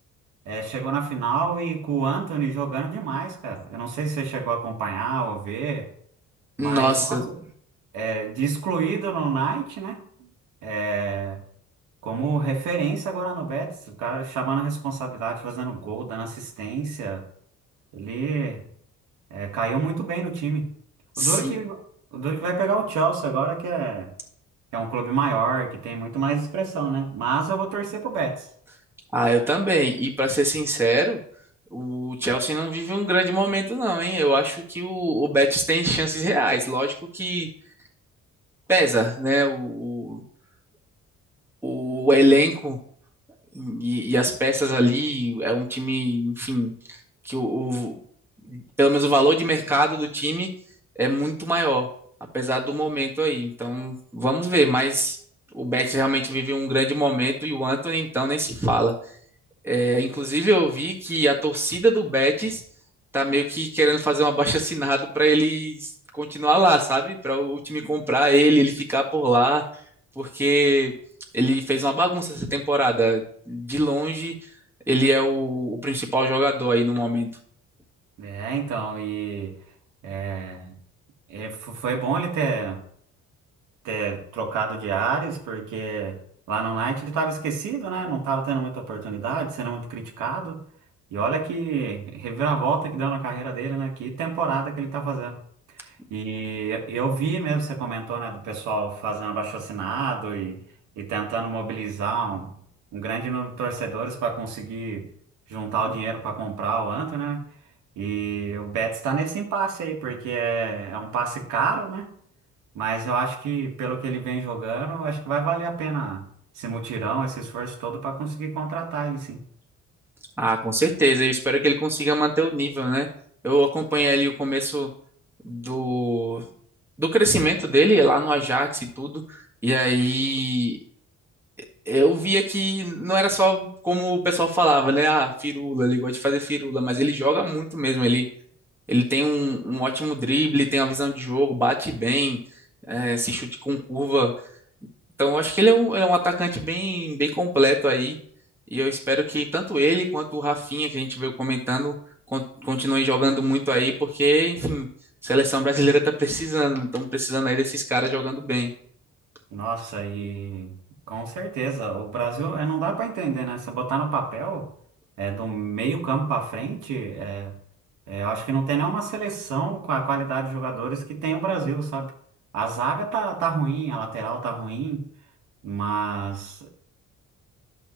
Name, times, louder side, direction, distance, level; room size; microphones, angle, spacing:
voice 1, 0.5-5.9 6.6-7.3 7.9-10.3 10.6-11.4 12.0-17.3 17.9-18.6 19.3-20.7 21.2-21.8 22.1-24.1 24.7-28.5 78.2-79.5 80.0-80.8 81.3-82.8 83.8-86.2 86.5-90.6 91.1-95.4 95.8-100.6 101.0-102.5 102.9-105.1 105.5-107.4 108.0-112.1 112.8-116.3 116.6-119.4 159.5-160.7 161.1-164.7 165.2-167.6 168.1-172.1 172.5-175.1 175.6-176.7, right 5 dB, 85° right, 1.6 m, -28 dB
voice 2, 6.6-7.2 21.1-21.6 29.1-31.2 31.7-37.5 38.7-40.2 41.6-42.8 43.5-48.0 48.5-50.5 51.0-51.9 52.3-55.2 55.5-58.9 59.6-62.6 63.1-65.9 66.2-69.6 70.2-70.9 71.3-74.5 74.9-77.3 120.4-123.1 123.4-124.9 125.4-126.4 127.0-130.8 131.9-138.3 138.9-142.4 142.9-144.3 145.2-148.2 148.7-151.9 152.3-154.9 155.2-158.7, right 1 dB, 10° right, 1.6 m, -23 dB
10.5 x 6.7 x 3.1 m
cardioid pair, 90°, 30 cm